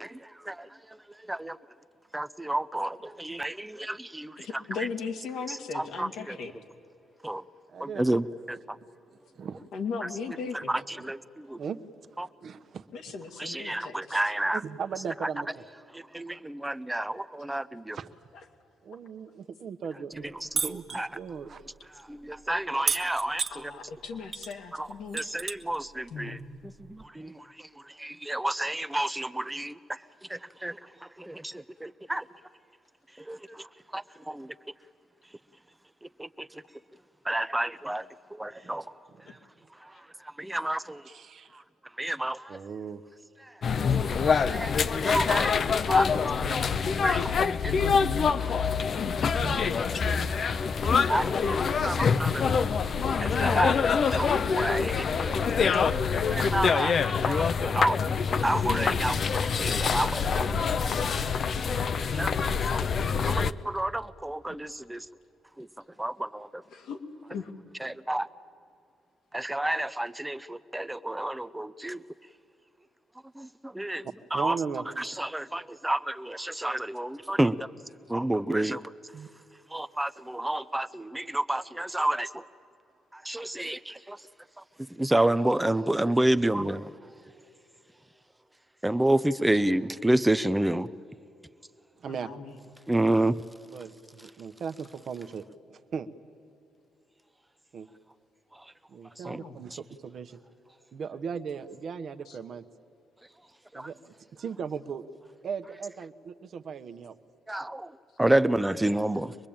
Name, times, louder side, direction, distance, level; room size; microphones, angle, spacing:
voice 1, 0.0-1.6 2.1-4.9 5.5-6.4 7.2-7.4 7.8-8.6 10.0-10.1 10.5-11.6 12.2-12.3 13.4-14.6 15.2-15.3 15.9-18.0 20.4-21.1 21.9-23.7 24.7-26.4 26.6-30.0 30.3-32.3 33.2-34.5 36.0-36.6 37.2-38.9 39.3-39.4 39.8-41.0 41.5-41.6 42.0-42.6 43.4-43.5 44.0-47.8 50.8-52.7 53.2-53.8 54.1-57.0 57.3-58.0 58.4-60.6 62.1-62.9 63.2-65.1 65.6-65.7 66.0-66.6 67.8-68.3 69.3-72.0 73.3-74.6 75.0-77.7 78.1-78.8 79.7-82.4 83.1-84.2 84.9-86.9 88.8-90.9 92.9-93.4 98.5-98.7 99.2-99.4 103.7-103.9 107.5-107.9 108.2-109.4, right 1 dB, 10° right, 0.6 m, -30 dB
voice 2, 4.4-6.5 9.7-10.7 12.9-14.2 23.5-25.2 26.1-26.4 66.7-67.0 67.3-67.5 92.1-92.5 99.4-99.6 102.3-102.4, left 5 dB, 80° left, 2.5 m, -37 dB
voice 3, 7.7-8.2 9.3-9.6 11.6-11.8 12.4-12.8 14.5-15.6 17.9-18.1 18.8-20.8 21.1-21.6 39.3-39.4 41.1-41.6 42.5-43.0 48.3-48.5 49.1-49.6 60.4-60.8 61.1-61.2 74.3-74.8 79.1-79.3 86.6-86.7 92.0-92.3 93.7-95.4 95.7-96.1 97.7-97.9 98.9-100.4 100.9-102.6 103.7-105.0 105.4-107.2 107.5-107.6, right 6 dB, 55° right, 1.1 m, -38 dB
sound 1, 20.6-21.0 22.9-23.6 24.3-24.5 24.9-25.8 27.0-27.1, right 6 dB, 40° right, 1.3 m, -30 dB
sound 2, 43.6-63.5, left 6 dB, 50° left, 0.7 m, -25 dB
25.0 x 21.0 x 8.9 m
cardioid pair, 90°, 0 cm